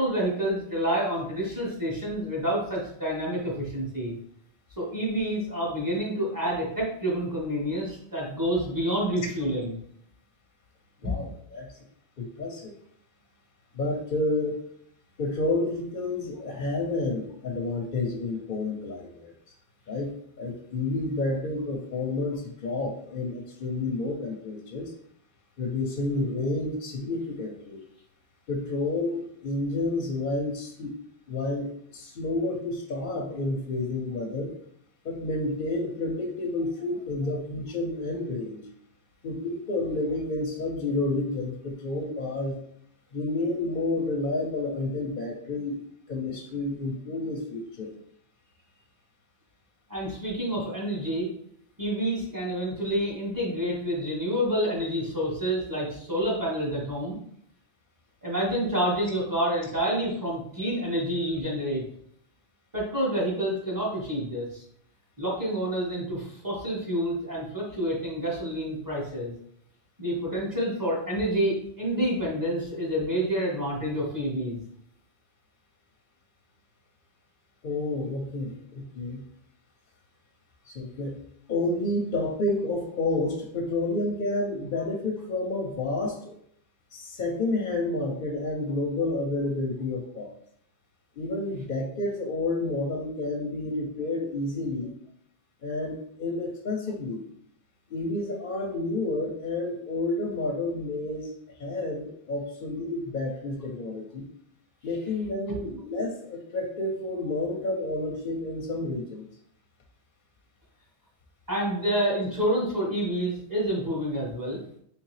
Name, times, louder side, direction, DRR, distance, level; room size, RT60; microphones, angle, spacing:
voice 1, 0.0-4.1 4.8-9.8 11.0-11.1 49.9-51.3 51.8-57.2 58.2-61.8 62.7-64.6 65.2-69.3 70.0-74.6 111.5-114.6, equal, 20° right, -6 dB, 1.3 m, -28 dB
voice 2, 11.0-11.7 12.2-12.7 13.7-14.6 15.2-19.3 19.9-24.9 25.6-27.8 28.5-30.9 31.3-34.5 35.0-38.6 39.2-42.6 43.1-45.8 46.1-47.9 77.6-79.2 80.7-81.2 81.5-86.3 86.9-90.3 91.2-94.9 95.6-97.2 97.9-101.3 101.6-104.3 104.8-109.2, left 2 dB, 60° left, 1 dB, 0.7 m, -30 dB
3.7 x 3.3 x 3.1 m, 0.67 s
omnidirectional pair, 1.1 m